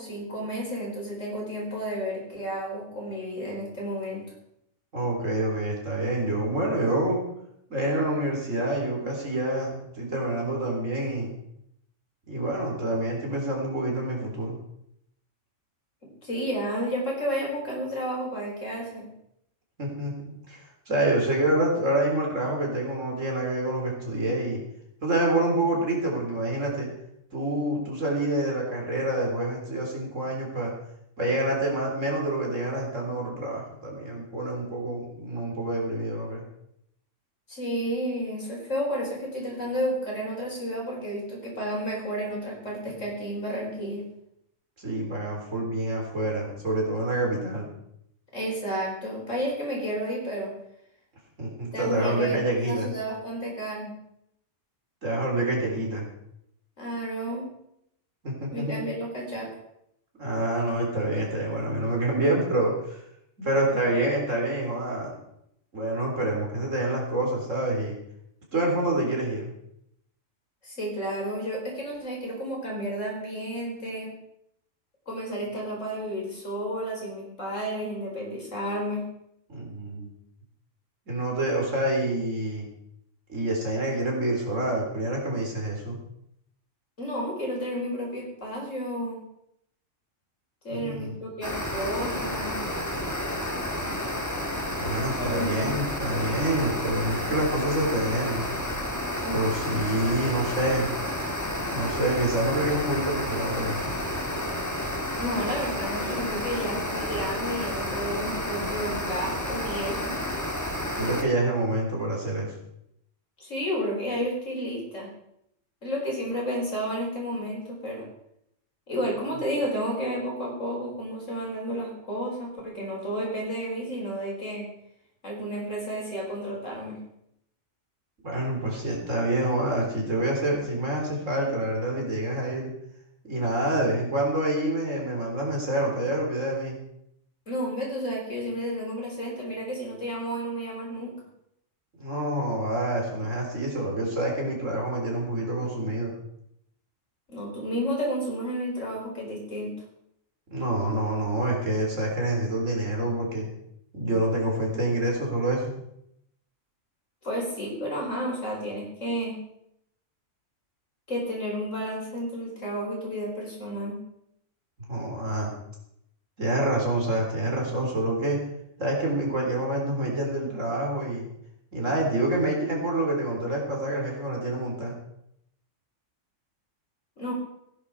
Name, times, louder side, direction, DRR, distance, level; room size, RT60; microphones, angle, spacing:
voice 1, 0.0-4.2 16.0-19.1 37.5-44.1 48.3-50.5 51.7-54.0 56.8-57.5 58.5-59.5 70.6-74.1 75.1-79.1 87.0-89.2 90.6-92.7 95.0-95.9 105.2-110.2 113.4-115.1 115.8-118.1 118.9-124.7 125.2-127.0 137.5-141.1 147.3-149.8 157.2-159.4 161.1-164.0 177.2-177.3, equal, 70° left, -2 dB, 5.2 m, -31 dB
voice 2, 4.9-7.2 7.7-11.3 12.3-14.6 19.8-24.6 25.0-26.9 27.3-30.7 31.2-36.4 44.8-47.7 51.4-52.9 55.0-56.1 58.2-58.8 60.2-63.0 63.4-65.1 65.7-67.9 68.5-69.5 79.5-80.1 81.1-82.7 83.3-86.0 90.7-91.1 94.7-98.5 99.2-100.9 101.7-104.0 110.9-112.5 128.2-132.7 133.3-136.8 142.0-146.1 150.5-153.5 153.9-155.8 164.9-165.5 166.4-168.4 168.8-171.3 171.7-175.0, right 1 dB, 75° right, -1 dB, 4.2 m, -27 dB
sound 1, 91.4-111.2, left 1 dB, 15° left, 1.9 m, -31 dB
17.0 x 10.0 x 4.8 m, 0.77 s
omnidirectional pair, 1.3 m